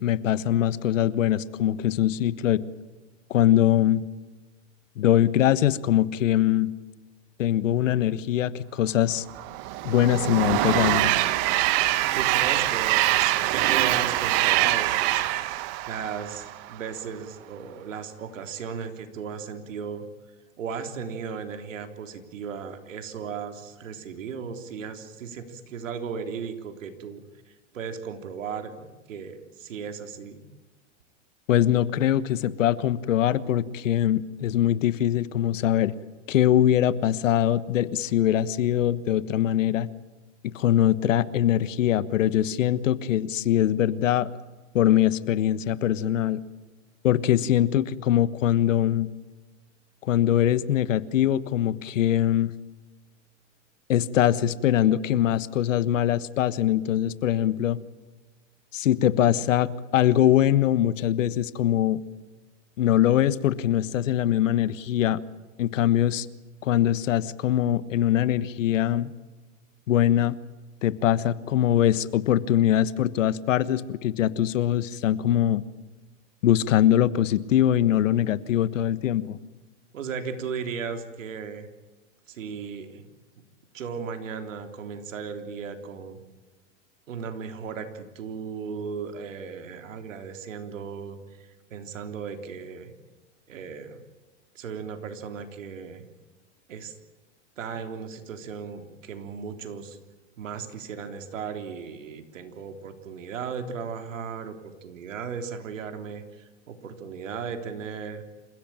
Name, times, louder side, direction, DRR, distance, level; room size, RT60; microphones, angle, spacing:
voice 1, 0.0-2.6 3.3-4.0 5.0-6.7 7.4-9.2 9.8-11.1 31.5-35.9 36.3-39.9 40.4-44.3 44.7-46.4 47.0-49.1 50.0-52.5 53.9-57.8 58.7-62.0 62.8-65.2 65.6-66.3 66.6-69.1 69.9-70.4 70.8-75.6 76.4-79.4, left 11 dB, 85° left, 16 dB, 1.4 m, -22 dB
Train, 9.3-16.8, right 16 dB, 50° right, 1.7 m, -24 dB
voice 2, 12.2-15.2 15.9-20.1 20.6-30.4 79.9-81.7 82.3-83.1 83.7-86.2 87.1-92.9 93.5-94.0 94.6-96.1 96.7-96.9 97.6-100.0 100.4-108.2, right 6 dB, 90° right, 6 dB, 3.7 m, -36 dB
28.0 x 16.5 x 8.9 m, 1.2 s
supercardioid pair, 135°, 37 cm